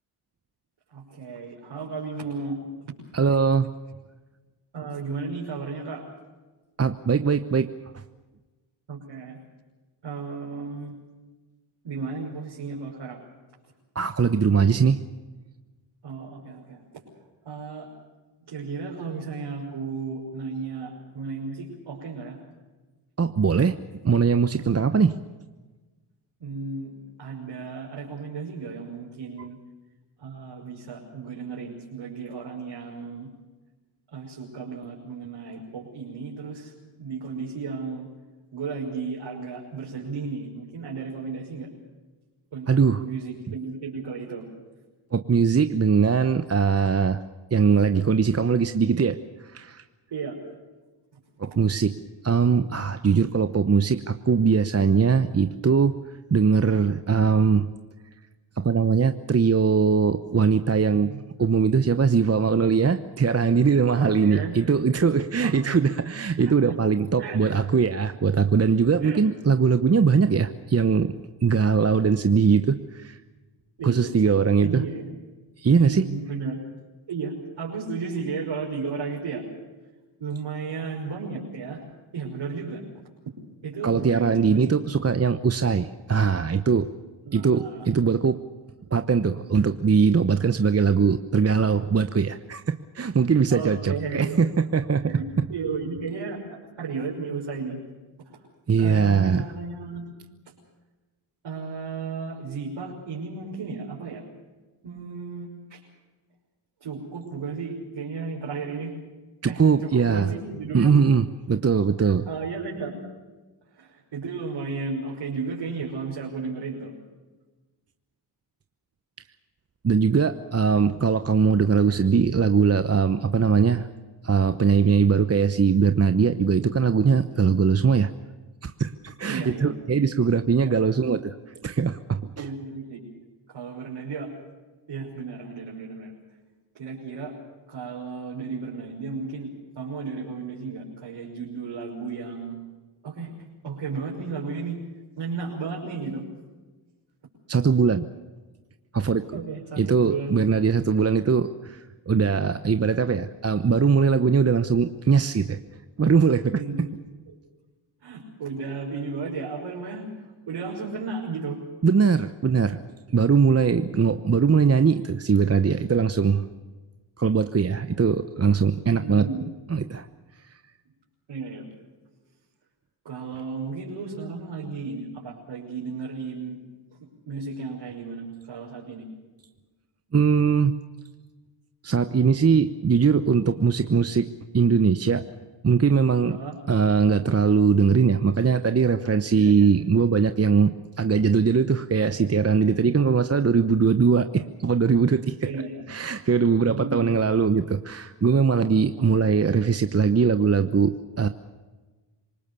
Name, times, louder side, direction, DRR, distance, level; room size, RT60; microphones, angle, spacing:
voice 1, 0.9-2.6 2.8-2.9 4.7-6.0 8.9-9.4 10.0-11.0 11.8-13.2 16.0-16.8 17.4-17.9 18.5-22.4 26.4-29.6 30.2-33.3 34.1-36.7 37.0-38.1 38.5-41.7 42.5-44.5 50.1-50.4 51.1-51.2 61.0-61.2 64.0-64.6 65.4-65.8 66.4-66.8 67.2-67.7 69.0-69.2 73.8-75.0 75.8-76.6 77.1-79.4 80.2-81.8 82.1-82.8 83.6-84.7 87.3-87.9 93.5-94.4 95.0-96.4 96.8-97.8 98.8-100.0 101.4-104.2 104.8-105.8 106.8-108.9 109.5-110.9 112.1-112.9 113.7-116.9 129.3-129.9 130.6-130.8 132.4-133.0 133.5-134.3 134.9-136.1 136.7-137.3 137.7-139.5 139.7-142.6 143.0-143.3 143.6-144.8 145.2-146.3 149.3-150.4 156.5-156.9 158.0-160.1 160.5-161.6 168.9-169.5 171.3-171.7 173.0-176.6 177.0-179.1 186.3-186.6 189.3-189.7 192.8-193.2 195.4-195.8 196.6-197.1 199.0-199.2, right 4 dB, 70° right, -4 dB, 6.1 m, -34 dB
voice 2, 3.1-3.7 6.8-7.7 13.9-15.0 23.2-23.7 24.0-25.2 42.7-43.0 45.1-47.2 47.5-49.8 51.4-51.9 52.2-55.9 56.3-57.7 58.6-61.1 61.4-71.1 71.4-73.2 73.8-74.8 75.6-76.0 83.8-86.9 87.3-88.4 88.9-95.5 98.7-99.5 109.4-110.3 110.7-112.2 119.8-123.9 124.2-128.1 128.6-131.4 131.6-132.5 147.5-148.1 148.9-149.2 149.8-155.6 156.0-156.6 161.8-162.8 163.1-166.4 167.2-169.3 169.7-170.1 180.1-180.7 181.8-184.3 184.5-185.2 185.6-186.4 186.7-195.5 195.9-201.3, right 6 dB, 30° right, 10 dB, 1.0 m, -21 dB
27.0 x 19.0 x 7.0 m, 1.2 s
cardioid pair, 65°, 48 cm